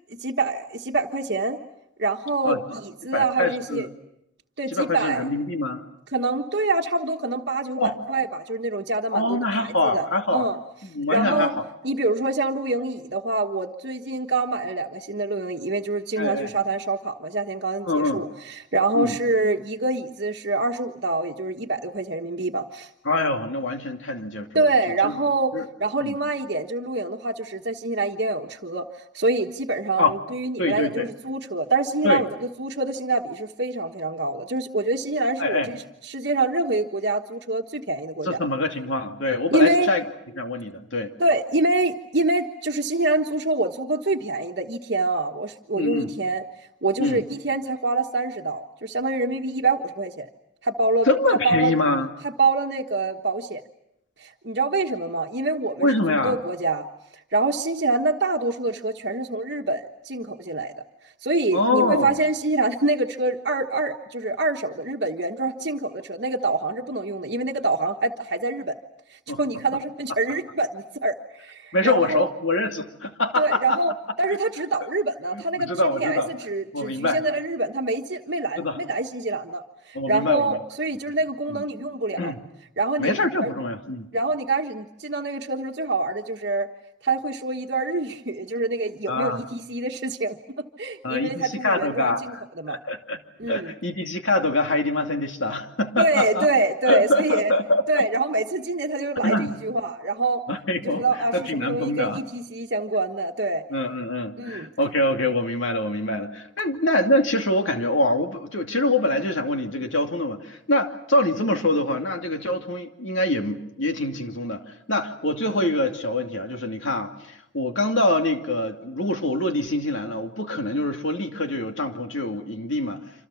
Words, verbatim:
几百几百块钱，然哦，后椅子啊，还几百块是有这些对，几几百块是人百，民币吗？可能对啊，差不多可能八九百哦。块吧，就是那种加的蛮多哦，的那还好啊，牌子的。还嗯，好，嗯，完然全还好。后你比如说像露营椅的话，我最近刚买了两个新的露营椅，因为就是经常去沙哎哎，滩烧烤嘛，夏天刚结束，嗯嗯然后嗯，是一个椅子是二十五刀，也就是一百多块钱人民币吧。哎呦，那完全太能接受了，就对，然真后，是，然后另外嗯，一点就是露营的话，就是在新西兰一定要有车，所以基本上对于啊，你们来讲就是对对对租车。但是新西兰我觉对，得租车的性价比是非常非常高的，就是我觉得新西兰是我这哎哎，世界上任何一个国家租车最便宜的国家，是怎么个情况？对，我本因来是下一个问为题想问你的，对，对，因为因为就是新西兰租车，我租过最便宜的一天啊，我是我用一嗯天，我就是一嗯嗯，天才花了三十刀，就相当于人民币一百五十块钱，还包了这么便宜还包了吗？还包了那个保险。你知道为什么吗？因为我们为什么是租的国呀？家，然后新西兰的大多数的车全是从日本进口进来的，所以你会发现哦，新西兰的那个车二二就是二手的日本原装进口的车，那个导航是不能用的，因为那个导航还还在日本，就你看到上面全是日本的字儿，没事，然后我熟，我认识，对，然后但是它只导日本呢，它那个 我知道，我知 G P S 道，只我只局限在了明白，日本，它没进没来知道，没来新西兰呢。然我明白，我明白，后所以就是那个功能你嗯用不了。嗯，然后你没事儿，这不重要，嗯然后你刚开始你进到那个车的时候，最好玩的就是他会说一段日语，就是那个有没有 E T C 的事情，啊因为它就，E T C 是原装进カードが 口的嘛。嗯，E T C カードが入りませんでした。对对对，所以对，然后每次进去他就来这一句话，然后哎呦，你就知道啊是什那挺么东西跟 难崩的。E T C 相关的。对，嗯嗯嗯嗯，OK OK，我明白了，我明白了。那那那其实我感觉哇，我本就其实我本来就想问你这个交通的嘛。那照你这么说的话，那这个交通应该也也挺轻松的。那我最后一个小问题啊，就是你看啊，我刚到那个，如果说我落地新西兰了，我不可能就是说立刻就有帐篷就有营地嘛。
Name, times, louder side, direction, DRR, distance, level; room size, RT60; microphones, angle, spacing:
voice 1, 0.2-1.6 2.0-3.9 4.6-5.3 6.1-7.8 8.1-9.3 9.6-10.1 10.3-10.6 11.1-11.5 11.8-22.9 24.5-25.5 25.8-28.9 29.1-32.3 32.6-38.4 39.5-39.9 41.2-46.4 46.8-50.3 50.6-51.1 51.4-51.8 52.2-53.6 54.2-56.9 57.3-60.7 61.2-68.7 69.1-72.3 73.4-73.9 74.2-75.7 76.0-82.3 82.8-83.5 84.1-86.7 87.0-92.8 93.4-93.7 96.0-97.5 97.9-100.4 100.8-103.6 104.4-104.7, right 2 dB, 55° right, 1 dB, 1.3 m, -25 dB
voice 2, 3.1-3.9 4.7-5.8 7.8-8.0 9.1-10.5 10.8-11.5 16.2-16.5 17.9-18.2 18.9-19.2 23.0-24.7 25.0-25.2 25.5-25.6 26.0-26.2 30.0-30.1 30.6-31.1 32.0-32.2 35.4-35.7 38.2-40.0 40.3-41.1 45.7-46.1 47.0-47.2 51.1-52.1 55.8-56.4 61.5-62.2 69.3-69.4 71.7-73.8 75.3-76.3 76.7-77.2 78.6-78.8 79.9-80.6 81.5-81.6 82.2-82.4 83.0-84.1 89.1-89.4 91.0-92.3 92.7-93.2 93.5-96.5 96.9-98.1 99.2-99.5 100.5-101.1 101.3-102.2 103.7-123.0, left 2 dB, 75° left, 5 dB, 2.6 m, -24 dB
27.5 x 27.0 x 7.1 m, 0.81 s
head